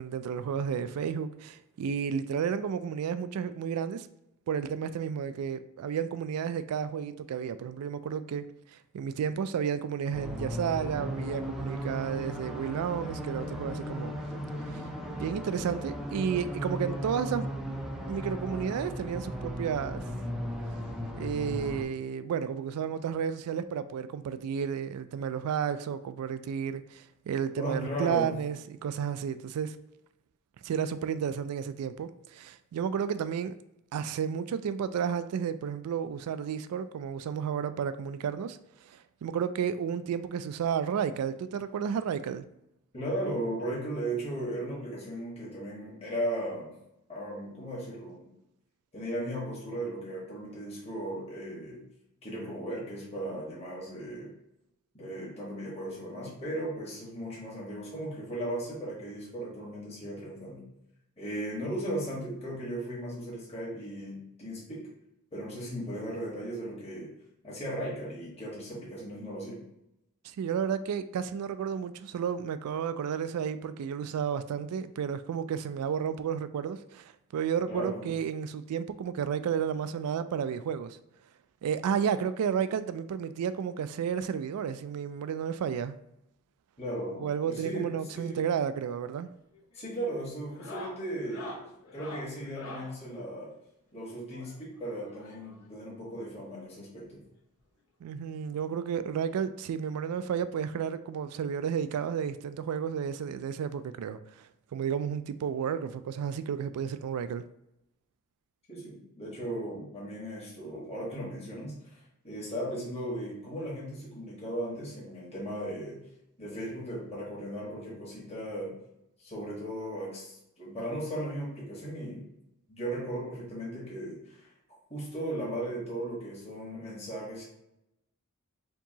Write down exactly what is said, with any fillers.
dentro de los juegos de Facebook. Y literal eran como comunidades muchas, muy grandes por el tema este mismo, de que habían comunidades de cada jueguito que había. Por ejemplo, yo me acuerdo que en mis tiempos había comunidades de Yasaga, había comunidades de Willows, que era otro juego así como bien interesante. Y, y como que en todas esas microcomunidades tenían sus propias... Eh, bueno, como que usaban otras redes sociales para poder compartir el tema de los hacks o compartir el tema oh, de los claro. planes y cosas así. Entonces, sí era súper interesante en ese tiempo. Yo me acuerdo que también hace mucho tiempo atrás, antes de, por ejemplo, usar Discord, como usamos ahora para comunicarnos, yo me acuerdo que hubo un tiempo que se usaba Raikal. ¿Tú te recuerdas a Raikal? Claro, Rakel de hecho era una aplicación que también era, am, ¿cómo decirlo? Tenía la misma postura de lo que actualmente Discord eh, quiere promover, que es para llamadas de, de tanto videojuegos o demás, pero pues es mucho más antiguo. Es como que fue la base para que Discord actualmente siga triunfando. Eh, no lo usé bastante, creo que yo fui más a usar Skype y TeamSpeak, pero no sé si me puedes dar detalles de lo que hacía Raikal y qué otras aplicaciones no lo hacían. Sí, yo la verdad que casi no recuerdo mucho, solo me acabo de acordar eso ahí porque yo lo usaba bastante, pero es como que se me ha borrado un poco los recuerdos. Pero yo recuerdo Claro. que en su tiempo como que Raikal era la más sonada para videojuegos. Eh, ah, ya, creo que Raikal también permitía como que hacer servidores, si mi memoria no me falla. O Claro, algo, eh, tenía como sí, una opción sí, integrada, creo, ¿verdad? sí, claro, eso, justamente creo que esa idea también se la, la usó TeamSpeak para también tener un poco de fama en ese aspecto. Ujú, yo creo que Raikal, si mi memoria no me falla, podías crear como servidores dedicados de distintos juegos de, ese, de esa época, creo. Como digamos un tipo Warcraft o cosas así, creo que se podía hacer con Raikal. Sí, sí. De hecho, también esto, ahora que lo mencionas, eh, estaba pensando de cómo la gente se comunicaba antes en el tema de, de Facebook de- para coordinar cualquier cosita, sobre todo ex- para no usar la misma aplicación. Y yo recuerdo perfectamente que justo la madre de todo lo que son mensajes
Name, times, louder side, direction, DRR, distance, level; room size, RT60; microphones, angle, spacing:
voice 1, 0.0-4.1 4.5-8.4 8.7-14.1 14.7-17.5 18.1-20.0 21.2-29.8 30.6-33.5 33.9-38.6 38.9-42.4 70.2-81.0 81.6-86.0 87.2-89.3 98.0-107.4, right 7 dB, 75° right, 12 dB, 0.3 m, -32 dB
sound 1, 10.1-21.8, equal, ahead, 0.4 m, -36 dB
voice 2, 27.6-28.3 42.9-46.7 47.1-48.3 48.9-51.8 52.2-54.3 54.9-60.6 61.2-64.8 65.3-67.1 67.4-69.6 77.7-78.1 86.8-87.9 88.2-88.4 89.7-93.5 93.9-97.2 108.7-116.0 116.4-118.7 119.2-122.2 122.7-124.5 124.9-127.4, right 1 dB, 30° left, -6 dB, 1.3 m, -36 dB
sound 2, 88.9-89.2 89.5-89.9 90.4-93.0 94.3-95.7 96.7-96.8 97.0-97.1 97.6-97.7 99.0-99.1 100.4-100.5, left 2 dB, 65° left, 1.0 m, -46 dB
4.5 x 2.8 x 2.8 m, 0.81 s
head